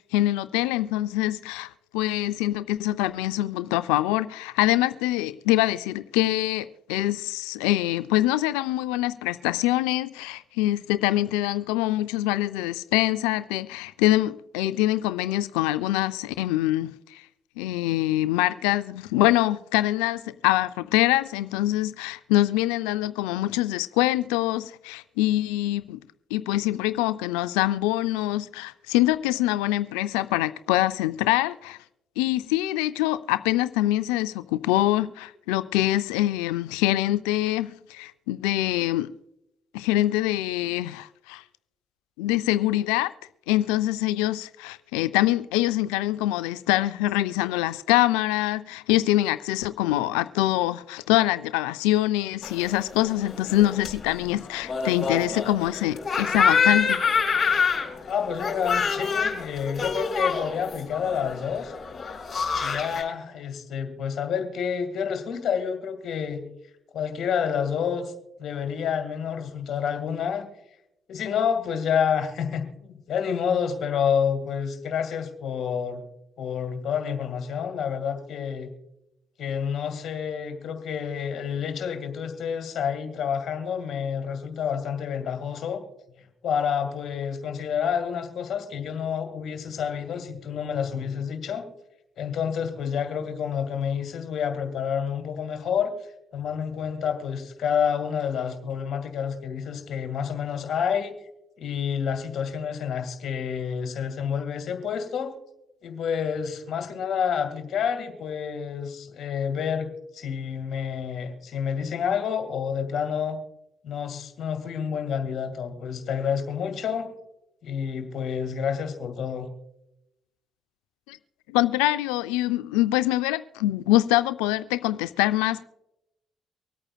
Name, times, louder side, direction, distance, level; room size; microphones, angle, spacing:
voice 1, 0.1-17.2 17.6-26.0 26.3-31.8 32.2-39.1 39.7-41.4 42.2-43.1 43.5-57.0 121.1-121.2 121.5-125.7, left 16 dB, 80° left, 0.3 m, -24 dB
sound 1, 52.4-63.0, left 5 dB, 40° left, 4.4 m, -27 dB
voice 2, 58.1-61.7 62.6-66.4 66.9-68.1 68.4-70.5 71.1-76.0 76.4-78.7 79.4-85.8 86.4-91.6 92.2-95.9 96.3-101.2 101.6-105.3 105.8-109.9 110.1-113.4 113.8-117.1 117.6-119.5, left 7 dB, 65° left, 1.8 m, -28 dB
25.0 x 8.7 x 2.3 m
hypercardioid pair, 45°, 0 cm